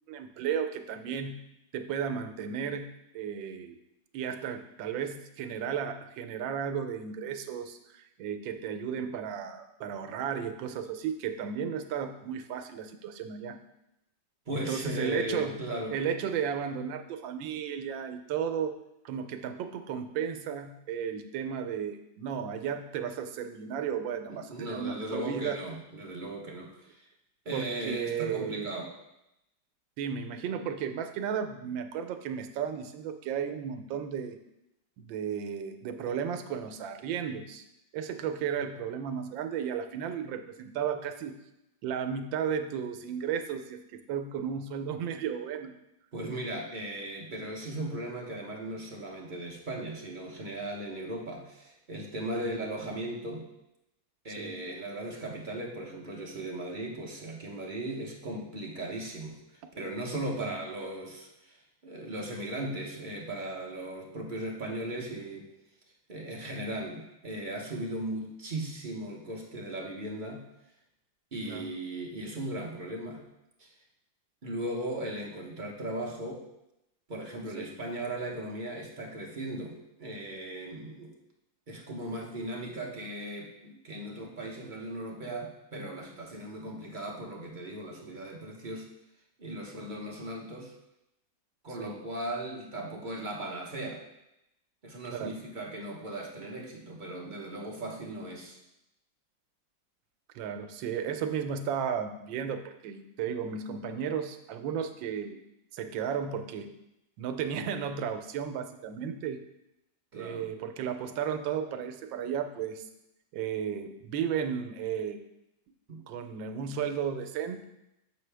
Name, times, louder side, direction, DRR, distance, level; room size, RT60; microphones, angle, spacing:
voice 1, 0.1-1.4 1.7-2.9 3.1-3.8 4.1-13.6 14.5-15.5 15.9-18.8 19.0-25.6 27.5-28.7 30.0-34.4 35.0-37.6 37.9-41.3 41.8-43.8 44.1-45.7 52.3-52.5 54.4-54.5 60.4-60.5 71.5-71.7 77.6-77.7 91.8-92.0 95.1-95.3 100.3-105.4 105.7-106.7 107.2-109.4 110.1-112.9 113.3-115.2 116.1-117.6, right 7 dB, 85° right, 7 dB, 1.4 m, -34 dB
voice 2, 14.5-16.0 24.3-27.1 27.4-28.9 46.1-53.5 54.2-65.5 66.1-70.5 71.3-73.2 73.6-73.7 74.4-76.5 77.1-81.2 81.7-88.9 89.4-90.7 91.6-94.0 94.8-98.6 110.1-110.5 115.9-116.0, right 1 dB, 50° right, -1 dB, 0.6 m, -37 dB
6.9 x 6.4 x 3.3 m, 0.86 s
omnidirectional pair, 2.0 m